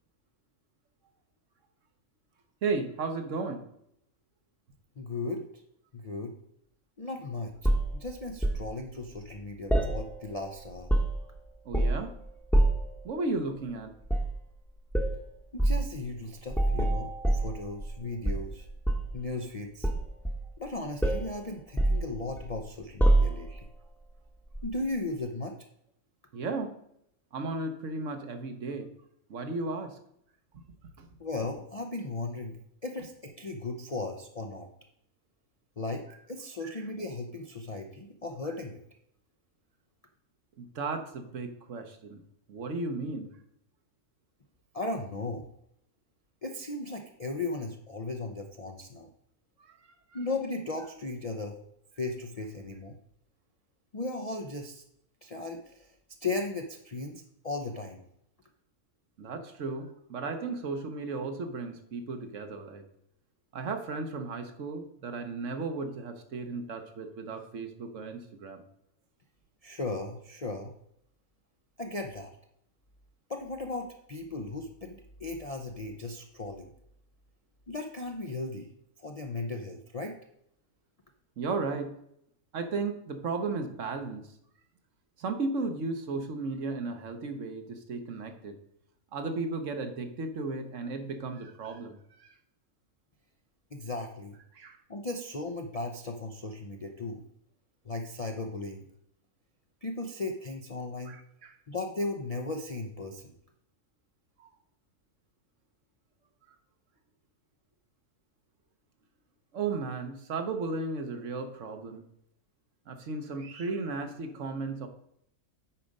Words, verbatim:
Hey, how's it going? Good, good. Not much. Just been scrolling through social media for the last hour. Oh, yeah? What were you looking at? Just the usual stuff, you know, photos, videos, news feeds. But honestly, I've been thinking a lot about social media lately. Do you use it much? Yeah, I'm on it pretty much every day. Why do you ask? Well, I've been wondering if it's actually good for us or not. Like, is social media helping society or hurting it? That's a big question. What do you mean? I don't know. It seems like everyone is always on their phones now. Nobody talks to each other face to face anymore. We are all just sta- staring at screens all the time. That's true, but I think social media also brings people together. Like, I have friends from high school that I never would have stayed in touch with without Facebook or Instagram. Sure, sure, I get that. But what about people who spend eight hours a day just scrolling? That can't be healthy for their mental health, right? You're right. I think the problem is balance. Some people use social media in a healthy way to stay connected. Other people get addicted to it and it becomes a problem. Exactly. And there's so much bad stuff on social media too, like cyberbullying. People say things online that they would never say in person. Oh man, cyberbullying is a real problem. I've seen some pretty nasty comments of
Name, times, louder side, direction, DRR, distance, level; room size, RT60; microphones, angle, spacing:
voice 1, 2.6-3.6 11.6-12.1 13.0-13.9 26.3-26.7 27.3-28.9 29.3-30.0 31.0-31.1 36.6-36.7 40.6-42.2 42.5-43.3 49.7-49.8 59.2-62.8 63.5-68.6 81.4-81.9 82.5-84.3 85.2-88.6 89.1-92.3 94.5-94.8 101.0-101.5 104.4-104.5 109.5-112.0 112.9-114.9, right 3 dB, 65° right, 7 dB, 1.2 m, -35 dB
voice 2, 5.0-5.6 5.9-6.3 7.0-10.9 15.5-18.7 19.1-19.9 20.6-23.7 24.6-25.5 31.2-34.7 35.8-38.8 44.7-45.5 46.4-49.1 50.1-51.6 52.0-53.0 53.9-54.8 55.2-55.9 56.2-58.0 69.6-70.7 71.8-72.4 73.3-76.7 77.7-78.7 79.0-80.2 93.7-94.4 94.9-97.2 97.8-98.8 99.8-101.2 101.7-103.3, left 2 dB, 40° left, 2 dB, 0.5 m, -36 dB
sound 1, 7.6-8.6 9.7-10.4 10.7-11.3 11.7-12.1 12.5-12.9 14.0-14.4 14.9-15.2 15.6-15.8 16.5-18.0 18.2-19.2 19.8-20.7 21.0-21.3 21.8-22.6 23.0-23.6 24.5-24.7, right 1 dB, ahead, 0.8 m, -26 dB
8.6 x 5.0 x 5.3 m, 0.74 s
omnidirectional pair, 1.5 m